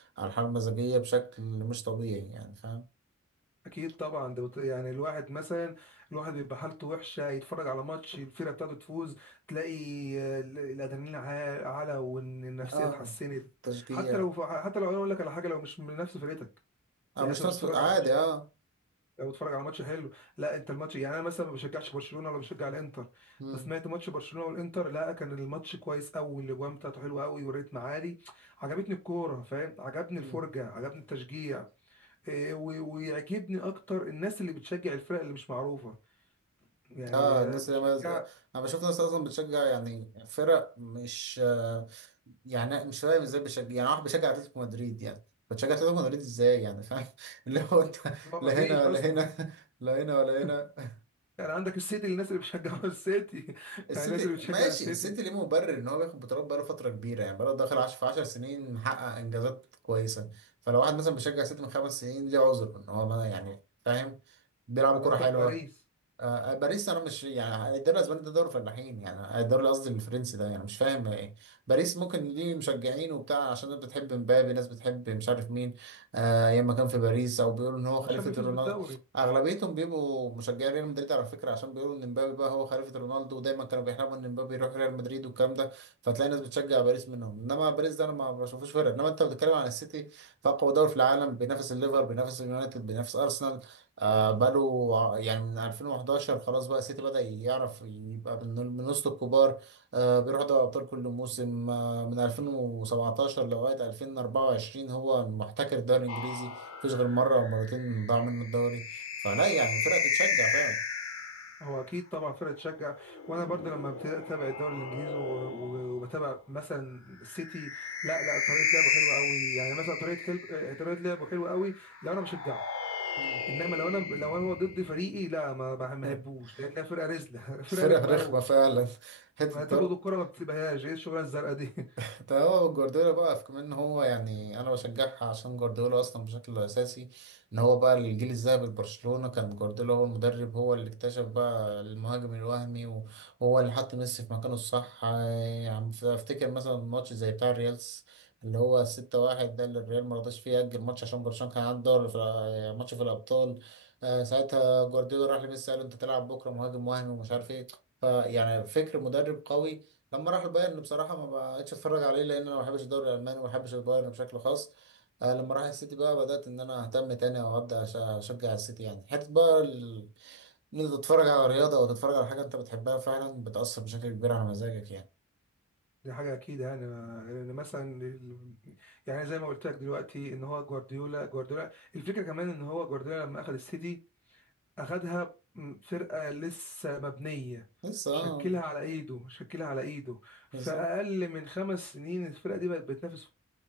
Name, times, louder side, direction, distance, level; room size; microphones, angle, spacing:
voice 1, 0.2-2.8 12.6-13.1 13.6-14.2 17.2-18.5 23.4-23.7 30.2-30.4 37.1-38.2 38.5-42.1 42.5-45.2 45.5-50.9 53.9-59.6 59.9-60.4 60.7-63.6 63.9-64.2 64.7-65.6 66.2-78.7 79.1-110.8 123.2-123.4 126.0-126.2 127.8-129.9 132.0-157.8 158.0-159.9 160.1-164.7 165.2-175.0 187.8-188.5 190.5-190.8, right 4 dB, 50° right, 0.5 m, -29 dB
voice 2, 3.7-13.5 13.7-16.5 17.2-17.9 19.2-31.6 31.9-35.9 36.9-37.6 38.0-38.2 48.3-49.0 51.4-55.1 64.9-65.7 78.0-79.0 111.6-122.6 123.5-128.3 129.5-131.8 176.0-184.0 184.8-185.3 185.5-187.6 188.1-193.3, equal, 10° left, 1.2 m, -36 dB
sound 1, 106.1-111.6 113.0-116.0 117.3-120.8 122.1-125.0, left 7 dB, 75° left, 0.7 m, -32 dB
5.6 x 2.1 x 4.3 m
head